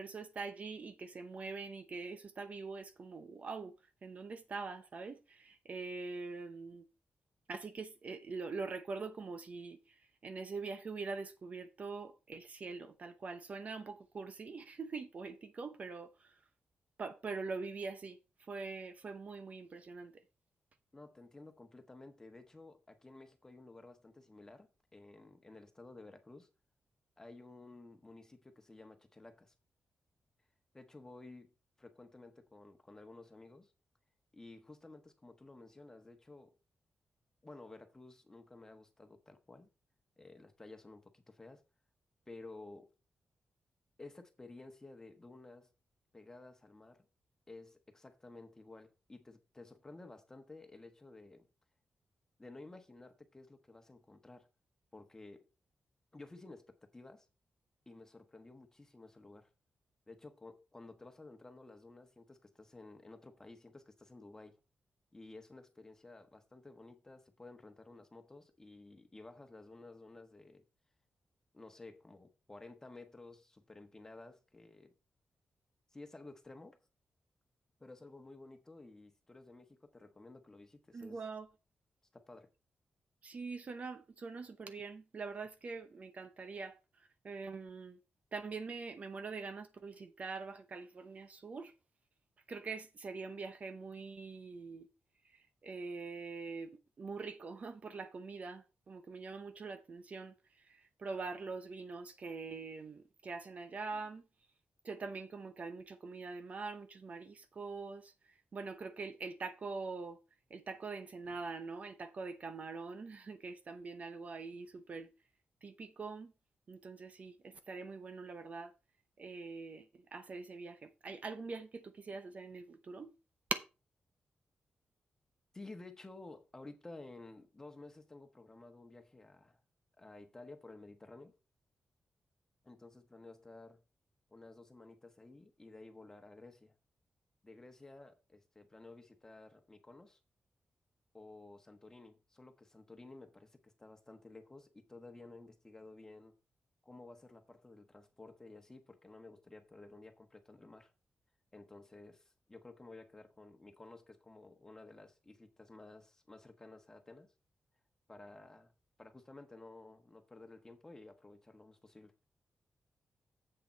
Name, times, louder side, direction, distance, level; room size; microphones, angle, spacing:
voice 1, 0.0-3.7 4.0-6.9 7.5-9.8 10.2-16.1 17.0-18.2 18.5-20.2 80.9-81.5 83.2-86.7 87.2-88.0 88.3-91.7 92.5-94.9 95.6-96.7 97.0-100.3 101.0-104.2 104.8-108.1 108.5-110.2 110.5-115.1 115.6-116.3 116.7-118.7 119.2-123.1, right 4 dB, 40° right, 0.8 m, -44 dB
voice 2, 20.9-26.5 27.2-29.5 30.7-31.5 31.8-33.7 34.3-36.6 37.4-39.7 40.2-41.6 42.3-42.9 44.0-45.7 46.1-47.1 47.5-51.5 52.4-54.5 54.9-55.5 56.1-57.3 57.9-59.5 60.1-64.6 65.1-70.6 71.5-74.9 75.9-76.8 77.8-81.2 82.1-82.5 125.5-129.6 130.0-131.4 132.6-133.8 134.3-136.7 137.4-140.2 141.1-146.4 146.8-150.9 151.5-157.3 158.1-158.7 159.0-162.1, left 2 dB, 15° left, 1.3 m, -54 dB
7.8 x 6.8 x 4.5 m
wide cardioid pair, 150°, 4 cm